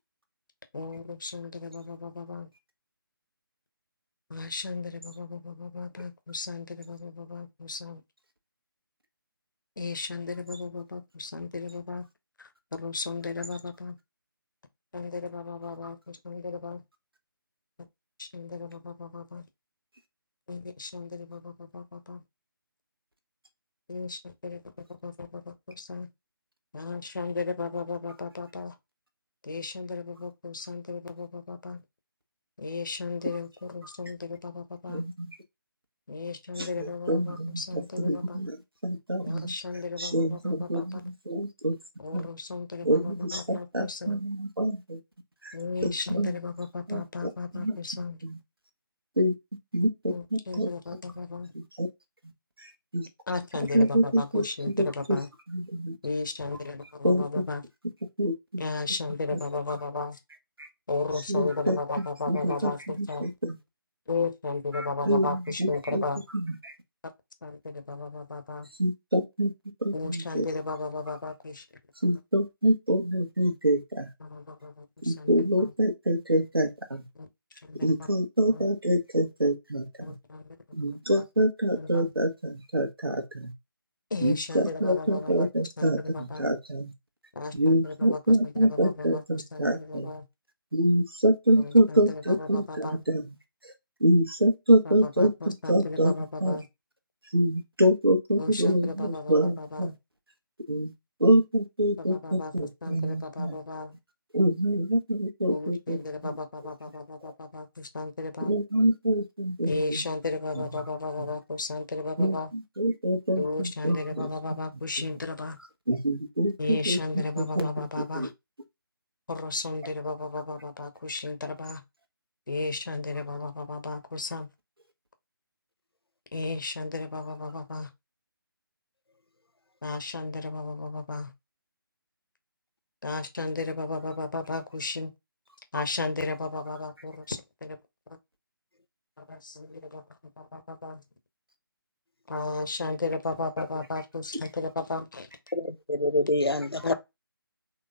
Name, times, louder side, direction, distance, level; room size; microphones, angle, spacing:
voice 1, 0.7-2.5 4.3-8.0 9.8-12.0 12.7-13.9 14.9-16.8 18.2-19.4 20.5-22.2 23.9-24.6 25.0-26.1 26.7-28.7 29.4-31.8 32.6-35.0 36.1-38.4 39.2-40.8 42.0-44.2 45.5-48.2 50.1-51.5 53.3-55.3 56.0-57.6 58.6-60.2 60.9-63.3 64.1-66.2 67.4-68.7 69.9-71.6 74.2-75.3 77.2-77.3 77.7-77.9 78.5-78.7 80.0-80.4 81.8-82.1 84.1-85.5 85.8-86.4 87.3-88.2 88.7-89.2 89.5-90.2 91.6-93.0 94.8-96.6 98.4-99.9 102.0-102.5 102.8-103.9 105.5-108.5 109.6-112.5 113.4-115.6 116.6-118.3 119.3-121.8 122.5-124.5 126.3-127.9 129.8-131.3 133.0-135.1 135.7-137.8 139.3-140.0 140.4-141.0 142.3-145.3 146.8-146.9, left 3 dB, 55° left, 1.1 m, -34 dB
voice 2, 34.9-35.3 36.6-38.6 38.8-39.5 40.0-41.8 42.1-42.3 42.8-45.0 45.4-45.5 45.8-46.4 46.9-48.4 49.2-49.3 49.7-50.7 51.5-51.9 52.6-53.1 53.7-55.2 55.5-56.0 57.0-57.4 58.2-58.6 59.3-59.4 59.7-59.8 60.6-60.7 61.1-63.6 64.7-66.7 68.8-69.5 69.8-70.5 72.0-74.1 75.0-77.1 77.8-80.2 80.7-83.5 84.2-86.9 87.5-90.2 90.7-93.4 93.6-93.7 94.0-96.6 97.3-99.9 100.7-100.9 101.2-103.6 104.3-106.4 108.4-110.0 110.5-110.9 111.2-111.3 112.2-115.2 115.9-118.3, right 1 dB, 80° right, 1.5 m, -26 dB
voice 3, 145.5-146.9, left 1 dB, 90° left, 0.6 m, -26 dB
4.1 x 3.1 x 3.7 m
figure-of-eight pair, 150°, 12 cm